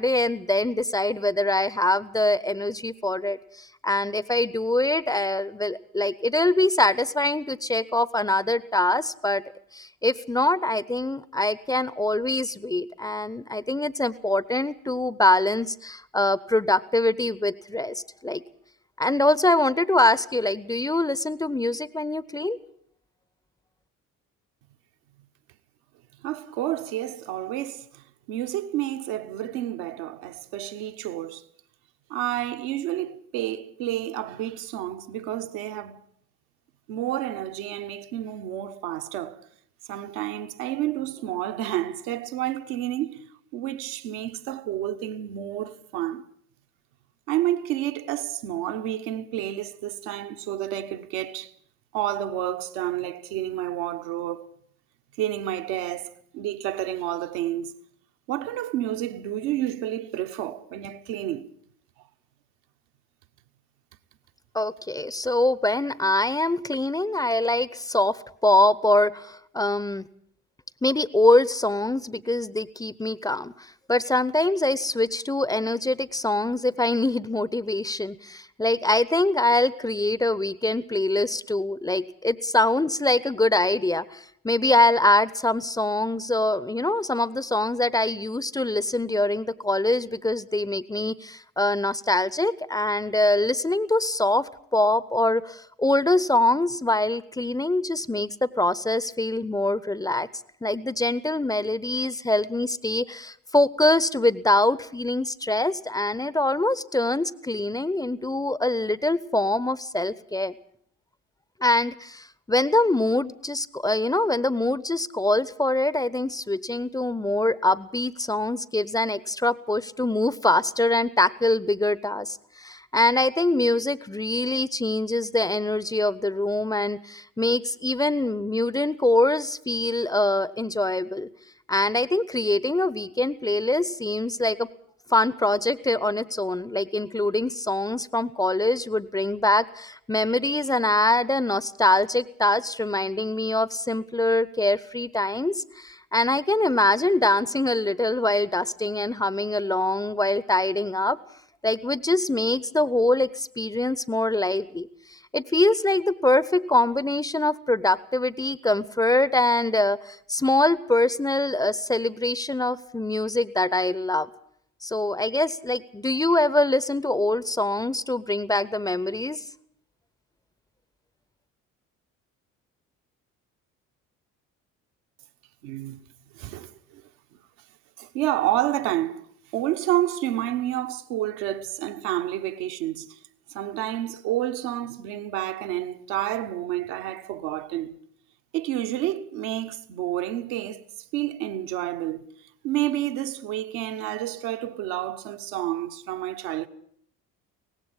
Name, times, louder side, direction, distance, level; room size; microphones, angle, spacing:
voice 1, 0.0-9.4 9.7-18.4 19.0-22.6 64.5-70.0 70.8-100.3 100.6-110.5 111.6-131.3 131.7-134.7 135.1-151.2 151.6-164.3 164.8-169.4, left 2 dB, 10° left, 0.9 m, -24 dB
voice 2, 26.2-31.4 32.1-36.0 36.9-39.5 39.9-43.3 43.5-46.3 47.3-51.5 51.9-54.5 55.2-57.7 58.3-61.5 175.6-176.0 176.3-177.0 178.0-179.3 179.5-183.2 183.5-188.0 188.5-190.8 191.1-192.3 192.6-196.7, right 13 dB, 60° right, 1.3 m, -29 dB
18.5 x 16.0 x 9.8 m
figure-of-eight pair, 50°, 43 cm